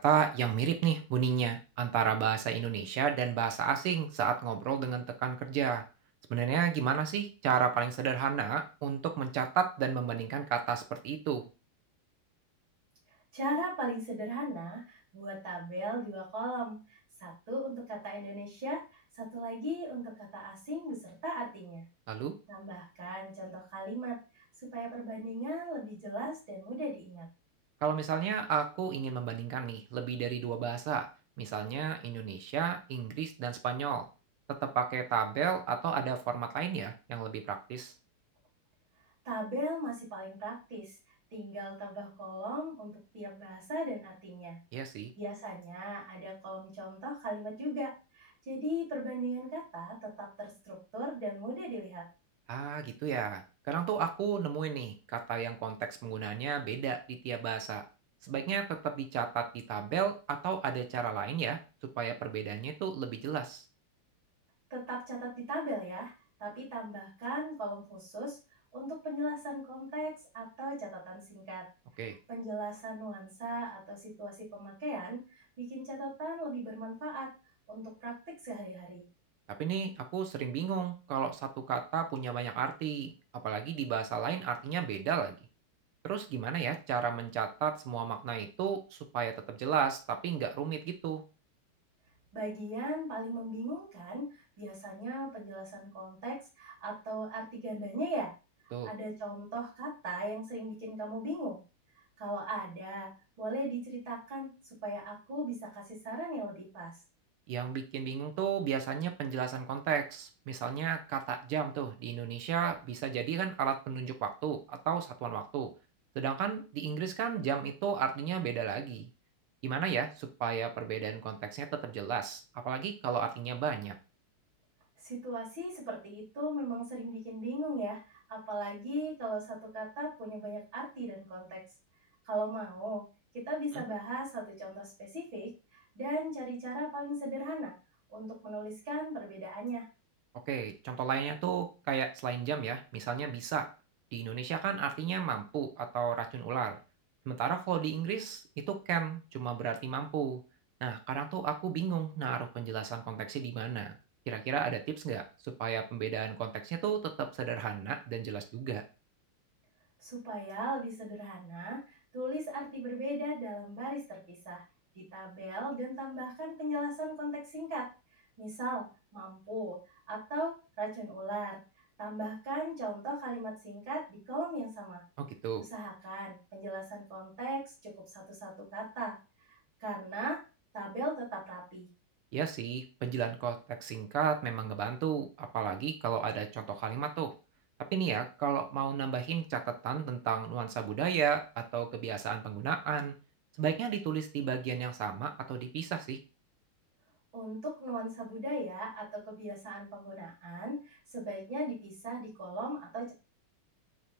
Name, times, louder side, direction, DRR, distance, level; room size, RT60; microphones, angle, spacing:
voice 1, 0.0-5.8 6.3-11.4 22.1-22.4 27.8-31.1 31.4-34.1 34.6-37.9 44.7-45.1 52.5-57.8 58.2-61.6 62.0-63.6 72.0-72.2 79.6-83.1 83.4-85.4 86.0-91.2 98.7-98.9 107.5-115.7 116.1-119.1 119.6-123.9 133.7-133.8 140.5-143.7 144.1-146.8 147.3-150.4 150.8-153.9 154.3-158.8 175.2-175.7 182.3-187.3 187.9-193.1 193.6-196.2, right 8 dB, 85° right, 7 dB, 1.6 m, -33 dB
voice 2, 13.3-21.8 22.5-24.4 24.7-27.3 39.2-40.9 41.3-44.6 45.1-52.0 64.7-66.1 66.4-68.4 68.7-71.6 72.3-77.3 77.7-79.0 92.3-98.3 98.8-101.6 102.2-103.1 103.4-104.5 104.8-106.9 125.0-131.6 132.3-133.0 133.3-137.7 138.1-139.9 160.0-164.6 164.9-167.9 168.4-168.8 169.1-169.8 170.1-171.6 172.0-175.0 175.6-179.2 179.5-180.4 180.7-181.9 197.3-203.1, right 1 dB, 60° right, -4 dB, 2.9 m, -38 dB
5.1 x 3.1 x 2.8 m, 0.31 s
omnidirectional pair, 2.4 m